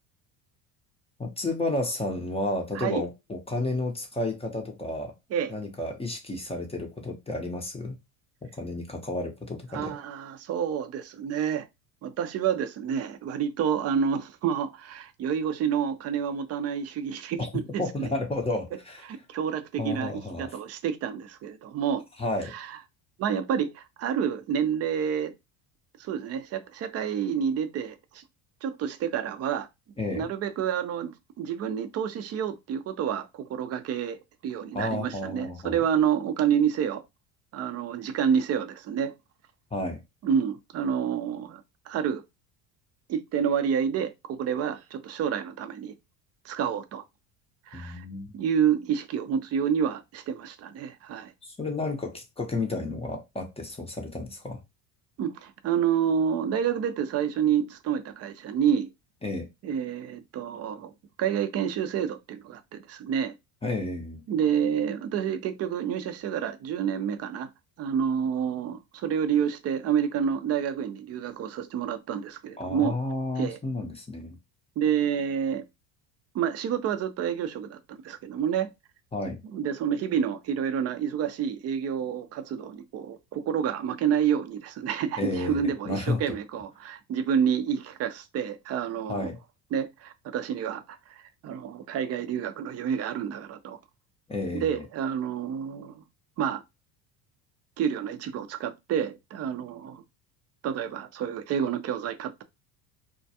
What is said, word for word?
松原さんは、例えばはい。お、お金の使い方とか、ええ。何か意識されてることってあります？お金に関わることとかで。ああ、そうですね。私はですね、割と、あの、酔い越しの金は持たない主義的なんですお、なね。るほど。享楽は的な生き方をあ、してきたんですけれども、はい。まあ、やっぱり、ある年齢、そうですね、社、社会に出て、しちょっとしてからは、ええ。なるべく、あの、自分に投資しようっていうことは心がけるようになりああ、ましたね。それは、あの、お金にせよ、あの、時間にせよですね。はい。うん、あの、ある一定の割合で、これはちょっと将来のために使おうとうん。いう意識を持つようにはしてましたね。はい。それ何かきっかけみたいのがあってそうされたんですか？うん、あの、大学出て最初に勤めた会社に、ええ。えっと、海外研修制度っていうのがあってですね。ええ。で、私結局入社してからじゅうねんめかな。あの、それを利用してアメリカの大学院に留学をさせてもらったんですけれあども、あ、えそうなんですね。で、まあ、仕事はずっと営業職だったんですけどもね。はい。で、その日々のいろいろな忙しい営業活動にこう心が負けないようにですね、え自分でえ、も一生懸なるほど。命こう自分に言い聞かせて、あの、はい。ね、私にはあの海外留学の夢があるんだからと。えで、え、あの、まあ、給料の一部を使って、あの、例えばそういう英語の教材買った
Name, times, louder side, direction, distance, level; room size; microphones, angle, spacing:
voice 1, 1.2-5.1 5.5-8.0 8.4-10.0 17.4-17.5 17.8-19.1 19.8-20.6 22.2-22.5 30.0-30.3 34.7-35.8 39.7-40.0 47.7-48.4 51.4-54.6 59.2-59.5 63.6-64.2 72.6-74.3 79.1-79.4 85.2-86.3 89.1-89.4 94.3-94.8, left 2 dB, 15° left, 0.6 m, -32 dB
voice 2, 9.7-11.7 12.0-17.6 18.0-18.1 19.1-22.0 22.5-22.8 23.2-25.3 26.0-28.2 28.6-29.7 30.2-37.0 37.5-39.1 40.2-42.2 43.1-45.9 46.4-47.0 47.7-48.0 48.3-51.3 55.2-58.9 59.6-60.9 61.2-63.4 64.3-67.5 67.8-72.9 73.4-73.6 74.8-75.6 76.3-78.7 79.4-89.3 89.7-93.8 94.5-96.0 96.4-96.6 97.8-100.0 100.6-102.4, right 8 dB, 35° right, 0.4 m, -29 dB
2.3 x 2.2 x 2.7 m
hypercardioid pair, 80°, 47 cm